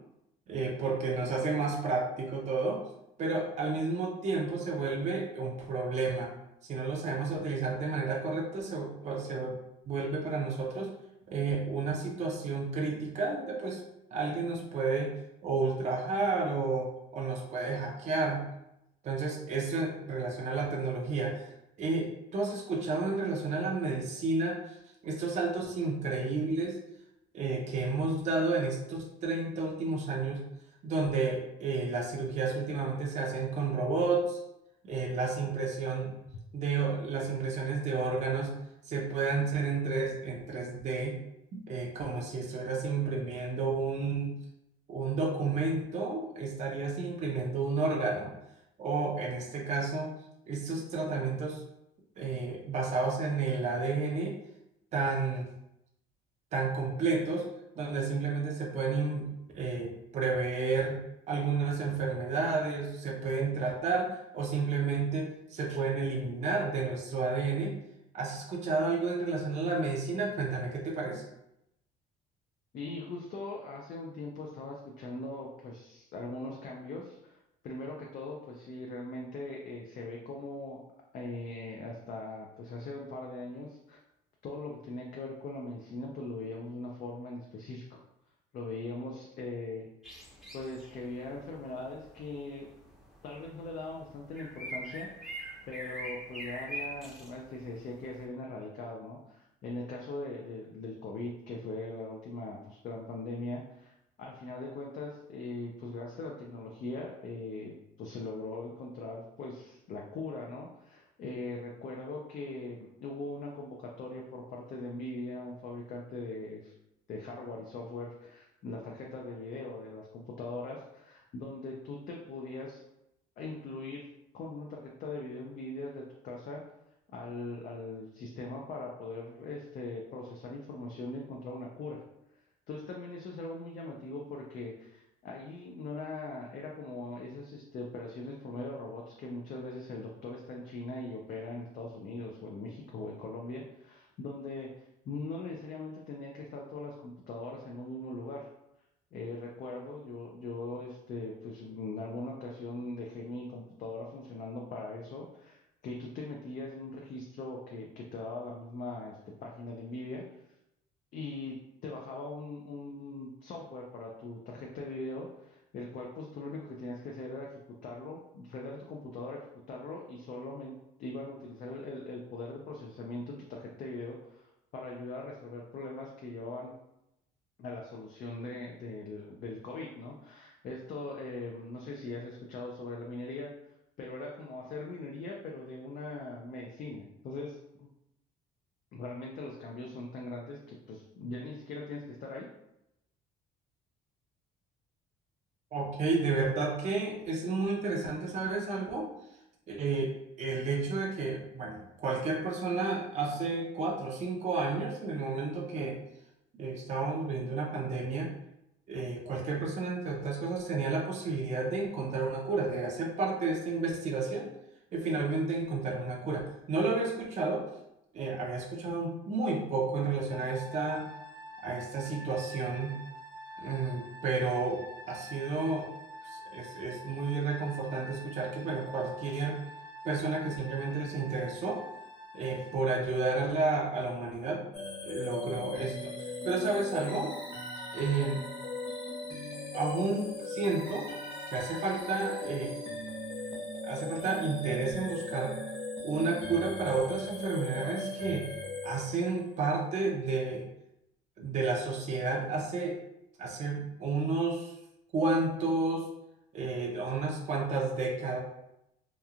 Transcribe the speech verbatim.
eh, porque nos hace más práctico todo, pero al mismo tiempo se vuelve un problema. Si no lo sabemos utilizar de manera correcta, se, pues, se vuelve para nosotros eh, una situación crítica de pues alguien nos puede o ultrajar o, o nos puede hackear. Entonces, eso en relación a la tecnología. Eh, ¿tú has escuchado en relación a la medicina estos saltos increíbles eh, que hemos dado en estos treinta últimos años, donde eh, las cirugías últimamente se hacen con robots, eh, las impresión de, o- las impresiones de órganos se pueden hacer en tres en tres D, eh, como si estuvieras imprimiendo un, un documento, estarías imprimiendo un órgano. O en este caso, estos tratamientos eh, basados en el A D N tan tan completos donde simplemente se pueden eh, prever algunas enfermedades, se pueden tratar o simplemente se pueden eliminar de nuestro A D N. ¿Has escuchado algo en relación a la medicina? Cuéntame, ¿qué te parece? Y justo hace un tiempo estaba escuchando pues algunos cambios. Primero que todo, pues sí, realmente eh, se ve como eh, hasta pues hace un par de años todo lo que tenía que ver con la medicina pues lo veíamos de una forma en específico. Lo veíamos eh, pues que había enfermedades que tal vez no le dábamos tanta la importancia, pero pues ya había enfermedades que se decía que ya se habían erradicado, ¿no? En el caso de, de- del COVID, que fue la última pues, gran pandemia, al final de cuentas, eh, pues gracias a la tecnología, eh, pues se logró encontrar pues la cura, ¿no? Eh, recuerdo que hubo una convocatoria por parte de Nvidia, un fabricante de, de hardware y software, las tarjetas de video de las computadoras, donde tú te podías incluir con una tarjeta de video Nvidia de tu casa al, al sistema para poder este, procesar información y encontrar una cura. Entonces también eso es algo muy llamativo porque ahí no era, era como esas este, operaciones por medio de robots que muchas veces el doctor está en China y opera en Estados Unidos o en México o en Colombia, donde no necesariamente tenían que estar todas las computadoras en un mismo lugar. Eh, recuerdo, yo, yo, este, pues en alguna ocasión dejé mi computadora funcionando para eso, que tú te metías en un registro que, que te daba la misma, este, página de NVIDIA y te bajaba un, un software para tu tarjeta de video, el cual pues tú lo único que tenías que hacer era ejecutarlo, prender tu computadora, ejecutarlo y solamente iban a utilizar el, el el poder de procesamiento de tu tarjeta de video para ayudar a resolver problemas que llevaban a la solución de, del, del COVID, ¿no? Esto, eh, no sé si has escuchado sobre la minería, pero era como hacer minería, pero de una medicina. Entonces, realmente los cambios son tan grandes que pues ya ni siquiera tienes que estar ahí. Ok, de verdad que es muy interesante, ¿sabes algo? Eh, el hecho de que, bueno, cualquier persona hace cuatro o cinco años, en el momento que eh, estábamos viviendo una pandemia, eh, cualquier persona, entre otras cosas, tenía la posibilidad de encontrar una cura, de hacer parte de esta investigación y finalmente encontrar una cura. No lo había escuchado, eh, había escuchado muy poco en relación a esta, a esta situación, mm, pero ha sido, es, es muy reconfortante escuchar que, bueno, cualquier persona que simplemente les interesó eh, por ayudar a la, a la humanidad eh, logró esto. Pero ¿sabes algo? Eh, Aún siento que hace falta, eh, hace falta interés en buscar una cura para otras enfermedades que hacen parte de, de la sociedad hace, hace unos cuantos, eh, unas cuantas décadas.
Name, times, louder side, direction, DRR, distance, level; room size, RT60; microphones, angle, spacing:
voice 1, 0.5-2.8 3.2-6.3 6.7-9.6 9.9-10.9 11.3-13.8 14.1-15.1 15.4-18.5 19.0-21.5 21.8-24.6 25.0-26.8 27.3-30.5 30.8-34.4 34.8-36.1 36.5-38.6 38.9-41.2 41.5-44.4 44.9-48.3 48.8-50.1 50.5-51.6 52.2-54.3 54.9-55.5 56.5-57.5 57.8-61.0 61.3-67.7 68.1-71.2 195.7-199.1 199.7-200.1 200.4-206.0 206.6-208.3 208.9-214.5 214.9-216.4 216.7-217.6 218.1-221.1 221.6-223.0 223.6-225.9 226.2-229.6 230.0-231.8 232.3-234.7 235.0-237.3 237.9-238.4 239.7-241.1 241.5-242.7 243.8-245.6 246.0-248.5 248.8-250.6 251.4-253.0 253.4-254.7 255.1-256.1 256.5-258.4, right 3 dB, 45° right, -2 dB, 0.6 m, -31 dB
voice 2, 72.7-77.4 77.6-80.8 81.1-84.0 84.4-88.0 88.5-89.9 90.5-92.7 93.2-95.4 95.7-107.7 108.0-116.7 117.1-122.8 123.4-126.6 127.1-132.0 132.7-148.5 149.1-160.2 161.1-170.7 171.0-176.7 177.6-183.5 184.0-187.9 188.9-192.5, left 2 dB, 55° left, -1 dB, 0.4 m, -41 dB
sound 1, 90.0-98.2, equal, ahead, 0.6 m, -44 dB
sound 2, 220.3-232.8, equal, 70° right, 0.8 m, -47 dB
sound 3, 234.7-249.5, left 2 dB, 35° left, 1.1 m, -39 dB
2.9 x 2.3 x 2.4 m, 0.84 s
cardioid pair, 110°, 17 cm